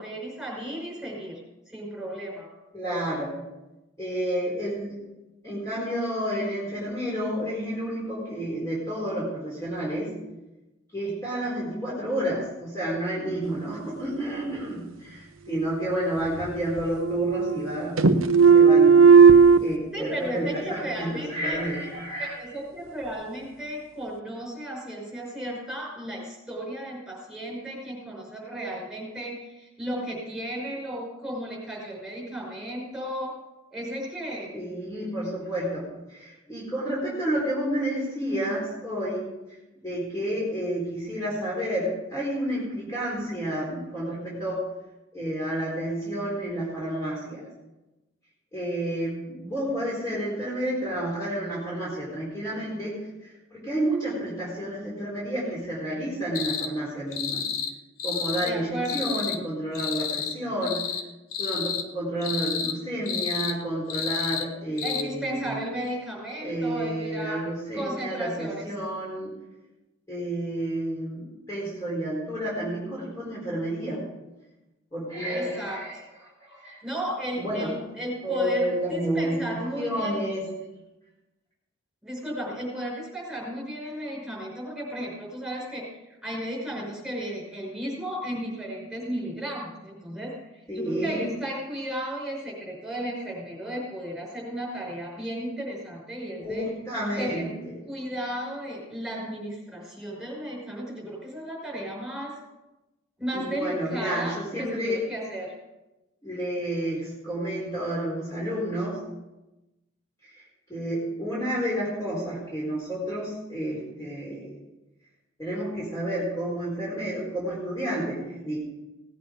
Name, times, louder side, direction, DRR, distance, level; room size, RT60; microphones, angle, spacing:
voice 1, 0.0-1.4 1.7-2.5 19.9-21.6 22.2-33.3 33.7-34.5 58.4-59.1 64.8-68.7 75.3-75.8 76.6-80.2 82.0-90.4 90.7-96.7 97.2-97.4 97.9-102.3 103.2-105.5, right 1 dB, ahead, -4 dB, 6.0 m, -34 dB
voice 2, 2.7-3.3 4.0-5.0 5.4-10.1 10.9-18.3 18.5-22.4 34.5-39.2 39.8-44.6 45.1-47.4 48.5-52.9 53.2-57.4 58.0-60.8 61.4-65.5 66.4-69.3 70.1-74.0 74.9-76.0 76.4-76.8 77.4-77.7 78.2-80.4 90.7-91.2 96.4-97.5 103.3-105.0 106.2-109.0 110.2-110.4 110.7-114.5 115.4-118.6, right 1 dB, 15° left, -7 dB, 4.5 m, -30 dB
sound 1, 15.5-16.5 16.8-17.7 18.0-19.6, right 5 dB, 75° right, 0.9 m, -16 dB
sound 2, 56.3-56.7 57.1-57.7 58.0-58.5 58.8-59.4 59.7-60.4 60.6-61.0 61.3-61.8 62.2-62.7 63.1-63.6 63.9-64.5 64.8-65.0, left 7 dB, 85° left, 1.1 m, -30 dB
18.5 x 9.3 x 5.3 m, 1.0 s
head